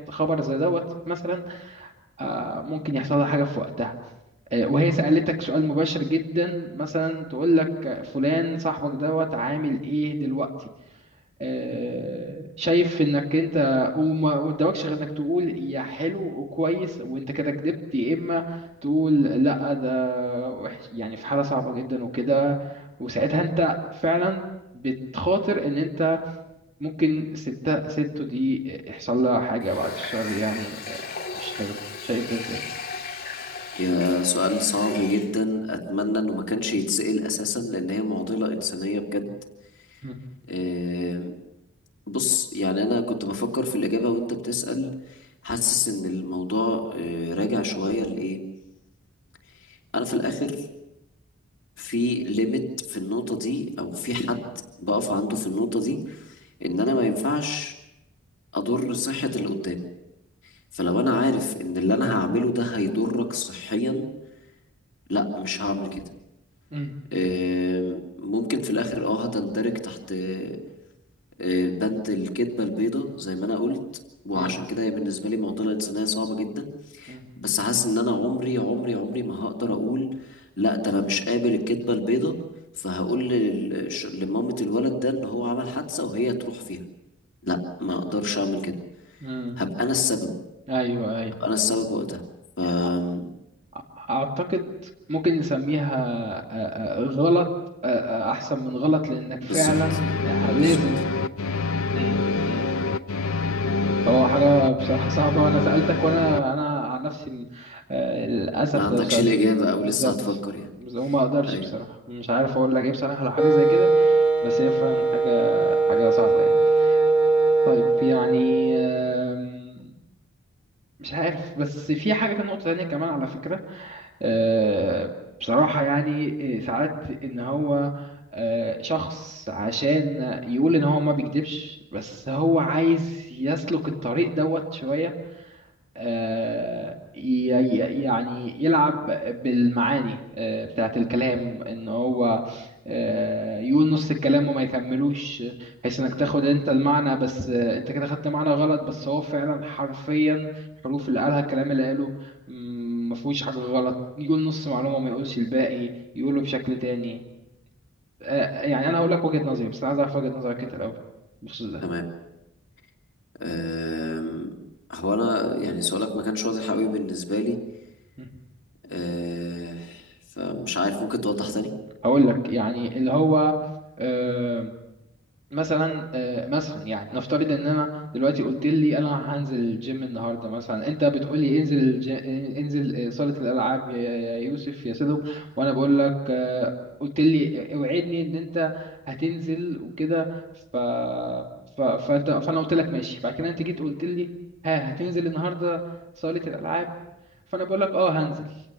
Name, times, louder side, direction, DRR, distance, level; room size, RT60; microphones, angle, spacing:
voice 1, 0.0-1.9 2.2-3.9 4.5-10.5 11.4-23.8 24.0-24.4 24.7-26.2 26.8-31.0 31.4-31.8 32.0-32.6 40.0-40.2 66.7-66.9 74.4-74.5 77.1-77.3 89.2-89.6 90.7-91.4 94.0-94.7 95.1-97.5 97.8-101.3 101.9-102.7 104.0-109.2 109.8-110.1 110.8-116.5 116.8-117.0 117.7-119.9 121.0-125.1 125.4-135.1 136.0-155.9 156.1-157.2 158.2-160.9 161.4-161.8 168.2-168.3 172.0-173.5 174.0-174.7 175.5-186.7 187.0-190.4 190.7-191.5 191.8-194.3 194.6-195.8 196.2-196.9 197.5-198.5, right 1 dB, 30° right, 3 dB, 2.3 m, -25 dB
Water tap faucet, 29.6-35.4, left 5 dB, 45° left, 2.1 m, -35 dB
voice 2, 33.7-39.3 40.5-41.3 42.1-44.9 45.4-48.4 49.9-50.6 51.8-52.6 52.9-56.2 56.6-57.7 58.5-59.8 60.7-64.1 65.1-66.0 67.1-70.6 71.4-73.8 74.2-82.3 82.8-86.8 87.4-88.8 89.6-90.3 91.4-92.2 92.6-93.3 99.4-99.7 100.6-100.8 108.7-110.7 111.5-111.7 161.8-162.1 163.4-164.5 164.9-167.6 168.8-170.0 170.4-171.7, left 2 dB, 60° left, 2 dB, 2.9 m, -26 dB
sound 1, 99.7-106.4, left 3 dB, 85° left, 0.8 m, -25 dB
Wind instrument woodwind instrument, 113.4-119.0, right 3 dB, 5° right, 2.5 m, -20 dB
27.0 x 17.5 x 6.9 m, 0.90 s
head